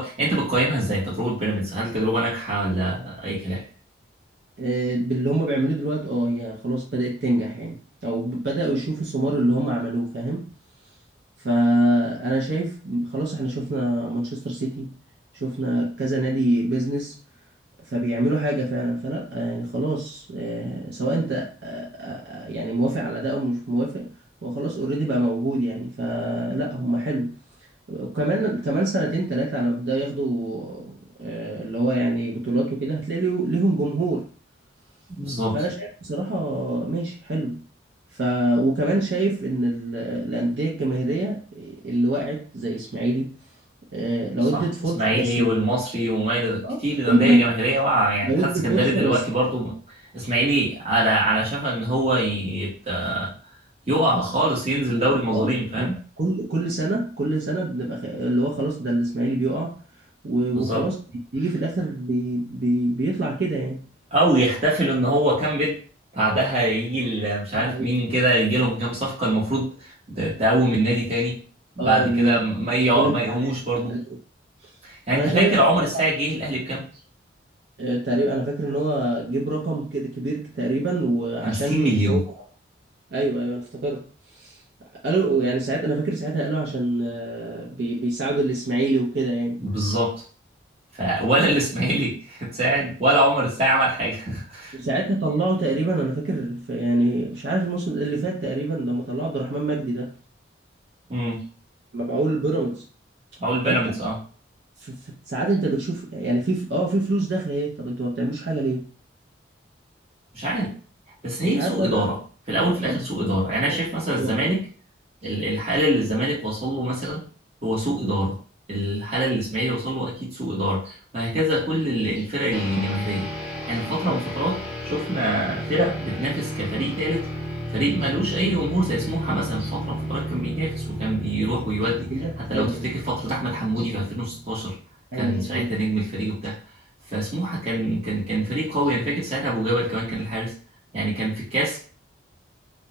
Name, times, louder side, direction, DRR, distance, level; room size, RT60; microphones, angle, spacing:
voice 1, 0.0-3.6 35.1-35.5 44.5-44.6 44.9-49.7 50.1-53.3 53.9-55.9 60.5-60.8 64.1-65.8 66.1-69.7 70.1-71.4 71.8-74.0 75.1-76.8 81.4-82.2 89.6-90.1 91.0-94.7 101.1-101.4 103.4-104.2 110.3-110.7 111.2-112.2 112.5-114.6 115.2-117.2 117.6-118.3 118.7-123.3 123.7-124.6 124.8-127.2 127.7-132.1 132.5-134.8 135.2-136.6 137.1-140.5 140.9-141.8, right 1 dB, 35° right, -6 dB, 0.9 m, -24 dB
voice 2, 4.6-10.5 11.4-14.9 15.4-17.1 17.9-24.1 24.4-27.3 27.9-34.3 35.5-37.6 38.1-43.3 43.9-45.5 46.6-46.8 47.1-47.4 48.2-49.2 54.1-54.2 54.9-55.0 55.3-55.5 55.8-55.9 56.2-59.8 60.2-61.0 61.3-63.8 67.5-67.9 71.8-72.3 72.9-73.6 73.9-74.0 75.1-75.6 77.8-82.2 83.1-84.0 84.3-84.6 85.0-89.6 94.7-100.1 101.9-102.8 103.6-104.1 104.8-104.9 105.3-108.8 111.4-112.0 112.8-113.0 113.6-113.8 114.2-114.3 124.1-124.2 125.4-125.6 132.1-132.9 135.1-135.7, right 1 dB, 65° right, -4 dB, 0.5 m, -25 dB
sound 1, 122.5-134.7, equal, 5° right, 0.5 m, -33 dB
2.2 x 2.1 x 2.8 m, 0.39 s
head